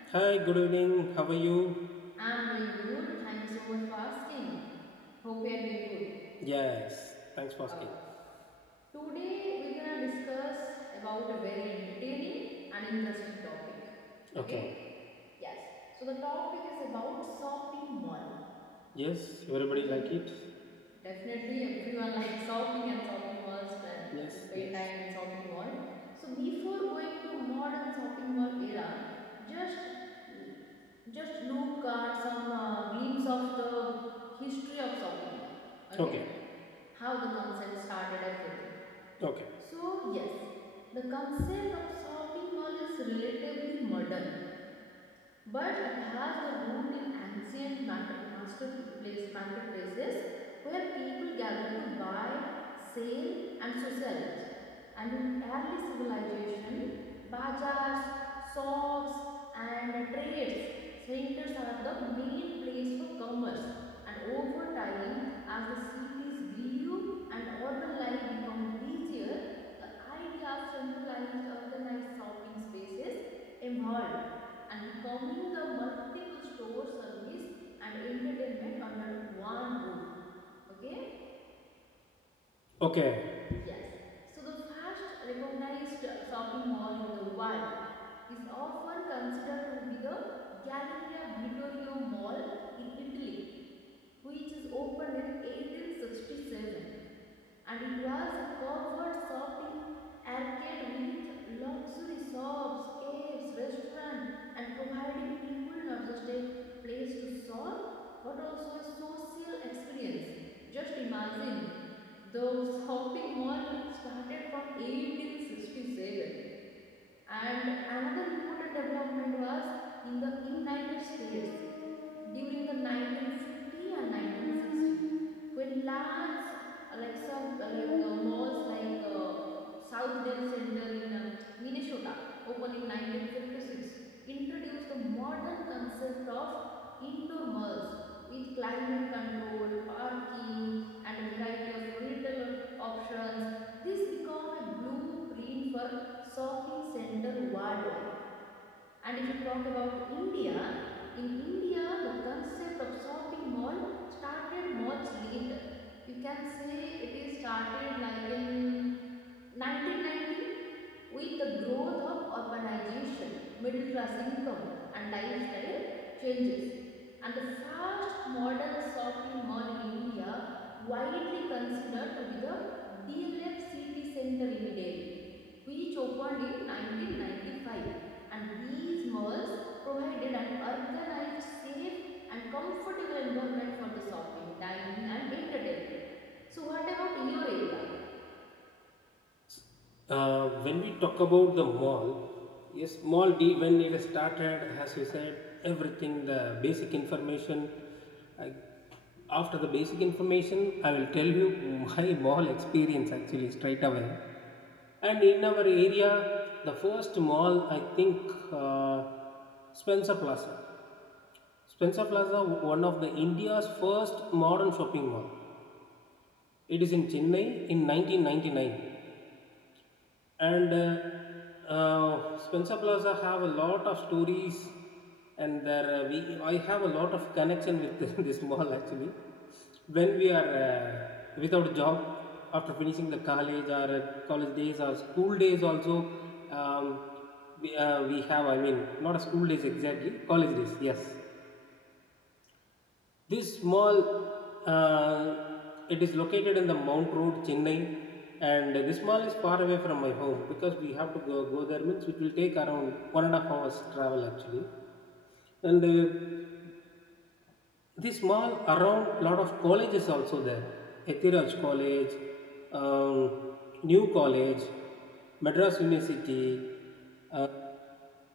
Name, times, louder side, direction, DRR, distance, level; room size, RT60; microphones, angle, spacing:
voice 1, 0.1-1.8 6.4-7.0 7.4-7.9 14.3-14.7 18.9-20.2 24.1-24.7 36.0-36.3 39.2-39.5 82.8-83.6 189.5-189.6 190.1-192.2 192.7-197.7 198.4-198.6 199.3-204.2 205.0-206.3 206.6-209.1 209.9-210.6 211.8-215.3 216.7-218.8 220.4-221.1 221.6-224.7 225.4-229.2 229.9-231.1 231.4-232.0 232.5-236.1 236.5-237.0 237.6-241.1 243.3-244.1 244.6-245.4 245.9-247.9 248.4-254.7 255.6-256.1 258.0-260.7 261.1-262.1 262.7-263.4 263.8-264.7 265.4-266.6 267.3-267.5, left 3 dB, 25° left, 7 dB, 0.6 m, -29 dB
voice 2, 2.2-4.7 5.2-6.1 7.7-7.9 8.9-12.4 12.7-13.8 14.3-14.7 15.4-15.6 15.9-18.3 19.7-20.1 20.9-25.8 26.1-29.0 29.4-29.9 30.3-30.5 31.0-34.0 34.3-35.5 35.9-36.2 36.9-38.7 39.6-40.3 40.9-44.4 45.5-52.4 52.9-54.4 54.9-56.9 57.2-58.1 58.4-59.2 59.5-60.5 61.1-63.6 64.0-69.4 69.8-73.2 73.6-74.2 74.7-77.4 77.8-80.0 80.8-81.1 83.5-83.8 84.3-87.7 88.3-90.3 90.5-92.5 92.8-93.4 94.2-96.8 97.6-99.8 100.2-104.3 104.5-106.5 106.8-107.8 108.2-110.2 110.7-111.7 112.2-116.3 117.3-119.7 120.0-121.4 122.2-125.0 125.6-126.6 126.9-131.3 131.6-133.9 134.3-136.6 137.0-137.8 138.3-143.5 143.8-146.0 146.2-148.1 149.0-150.8 151.1-153.9 154.2-155.6 156.1-159.0 159.5-160.5 161.1-165.8 166.2-166.6 167.2-170.5 170.8-172.6 172.9-175.1 175.7-177.9 178.3-179.5 179.8-182.0 182.3-186.0 186.5-187.9, equal, 10° left, -8 dB, 3.3 m, -38 dB
Buzz, 120.5-130.0, left 2 dB, 70° left, 0.8 m, -39 dB
13.0 x 9.2 x 8.9 m, 2.8 s
wide cardioid pair, 175°, 21 cm